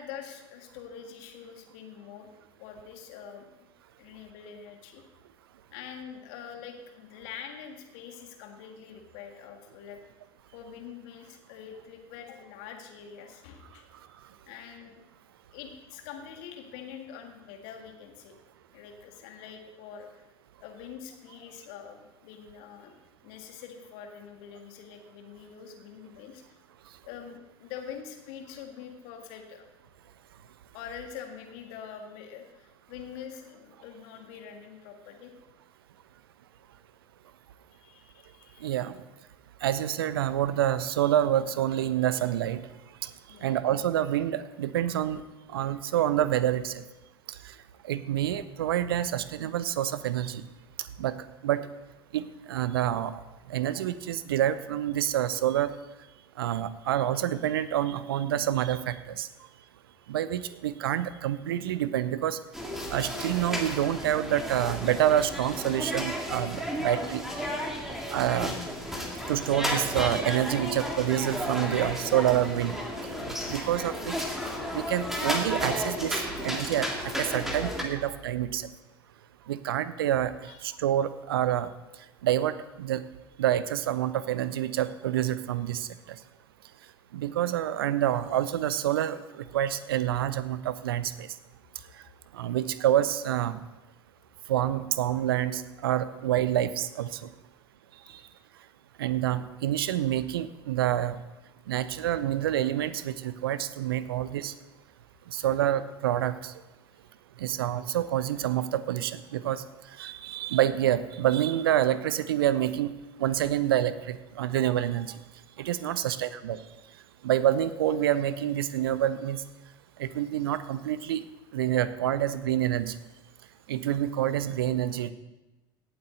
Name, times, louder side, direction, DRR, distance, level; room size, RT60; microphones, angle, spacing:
voice 1, 0.0-2.3 2.6-3.5 4.0-5.0 5.7-10.0 10.5-15.0 15.5-18.4 18.7-20.3 20.6-23.0 23.2-26.4 27.0-29.7 30.7-35.3 37.7-38.8 43.3-43.6 75.7-75.8 80.5-80.6 115.8-116.0, left 8 dB, 55° left, 4 dB, 1.8 m, -45 dB
voice 2, 38.6-39.0 39.6-42.6 43.0-43.1 43.4-45.2 45.5-46.8 47.8-50.4 51.0-51.1 51.4-51.7 52.1-53.1 53.5-55.7 56.4-59.3 60.1-62.4 62.9-67.2 68.1-68.5 69.3-74.2 74.7-76.9 77.2-78.7 79.5-81.7 82.2-83.0 83.4-85.9 87.1-91.3 92.3-93.6 94.5-97.3 99.0-101.2 101.7-104.5 105.3-106.5 107.4-109.6 110.0-112.9 113.2-115.2 115.6-116.6 117.2-119.4 120.0-121.2 121.5-123.0 123.7-125.1, right 11 dB, 70° right, 15 dB, 0.6 m, -27 dB
sound 1, 62.5-77.8, equal, 5° right, 2.0 m, -33 dB
17.0 x 7.8 x 4.0 m, 1.0 s
figure-of-eight pair, 75°, 13 cm